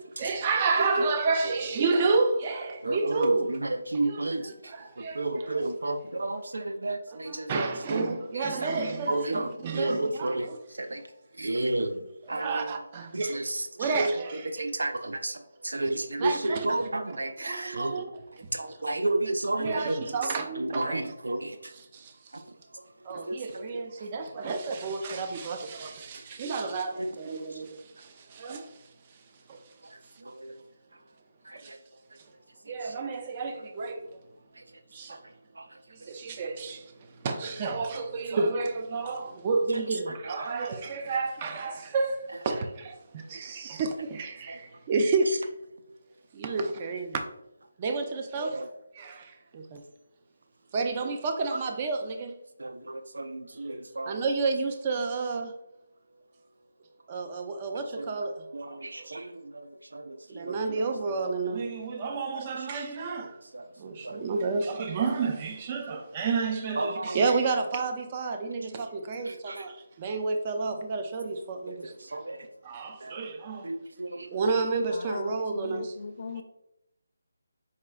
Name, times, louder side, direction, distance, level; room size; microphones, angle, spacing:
voice 1, 0.2-3.6 4.0-5.7 7.3-10.6 12.2-13.4 13.8-14.5 16.2-18.2 18.8-18.9 19.6-22.4 23.0-29.7 30.1-30.2 31.5-31.8 32.2-32.3 32.7-34.2 34.9-35.2 35.9-45.5 46.3-47.2 47.8-48.6 48.9-49.8 50.7-52.3 54.1-55.5 57.1-58.5 59.0-59.2 60.3-63.4 63.8-72.2 72.6-73.7 74.2-76.0 76.3-76.4, right 4 dB, 20° right, 0.3 m, -31 dB
voice 2, 2.8-4.5 5.0-9.5 9.7-10.5 10.8-11.0 11.4-12.0 12.3-12.7 13.1-14.1 14.5-17.9 18.5-20.0 20.6-21.7 23.3-23.6 27.0-27.4 30.3-30.6 31.5-31.8 32.7-32.9 35.1-35.2 35.6-35.7 40.4-40.7 44.5-44.6 48.4-48.6 52.6-54.2 58.0-58.1 58.5-59.7 59.9-60.8 61.2-61.3 63.5-63.7 64.0-64.2 66.8-67.2 69.3-69.6 72.1-72.5 73.0-73.2 73.6-74.3, right 2 dB, 90° right, 0.4 m, -32 dB
voice 3, 74.9-76.4, left 4 dB, 45° left, 0.4 m, -39 dB
4.8 x 4.2 x 2.3 m
hypercardioid pair, 175°, 0 cm